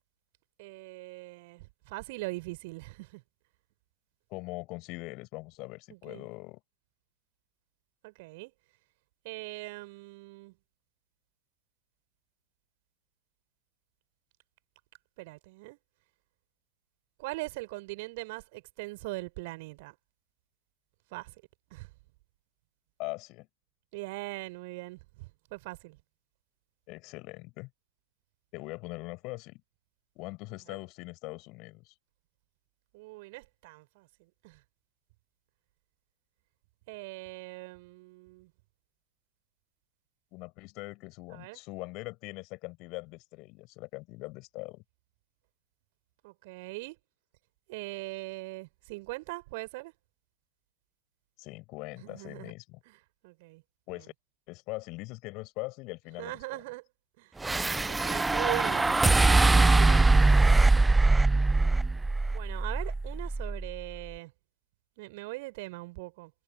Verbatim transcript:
Eh, ¿fácil o difícil? Como consideres, vamos a ver si Ok, puedo. ok. Em, espérate, ¿eh? ¿Cuál es el continente más extenso del planeta? Fácil. Asia. Bien, muy bien. Fue fácil. Excelente. Te voy a poner una fácil. ¿Cuántos Bueno. estados tiene Estados Unidos? Uy, no es tan fácil. Em, Una pista es que su, a ban- ver. su bandera tiene esa cantidad de estrellas, la cantidad de estados. Ok. Eh, ¿cincuenta puede ser? Cincuenta, sí mismo. Ok, Pues bien. es fácil. Dices que no es fácil y al final lo respondes. Muy bien. Bueno, a ver, una sobre... Me, me voy de tema un poco.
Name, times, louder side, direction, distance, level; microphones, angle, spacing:
voice 1, 0.6-3.2 5.9-6.3 8.0-8.5 9.2-10.5 15.2-15.8 17.2-20.0 21.1-21.3 21.7-21.9 23.9-26.0 30.7-30.8 32.9-34.1 34.4-34.6 36.9-38.5 41.3-41.6 46.2-47.0 47.7-49.9 52.0-52.5 52.9-53.0 53.2-53.6 56.2-56.8 57.2-57.4 57.9-60.6 62.3-64.3 65.0-66.3, right 23 dB, 50° right, 4.4 m, -41 dB
voice 2, 4.3-6.6 23.0-23.5 26.9-27.7 28.5-29.6 30.2-31.9 40.3-44.8 51.4-52.8 53.9-54.1 54.5-56.6, left 24 dB, 40° left, 7.0 m, -41 dB
sound 1, 57.4-63.8, right 3 dB, 10° right, 0.5 m, -22 dB
figure-of-eight pair, 90°, 0 cm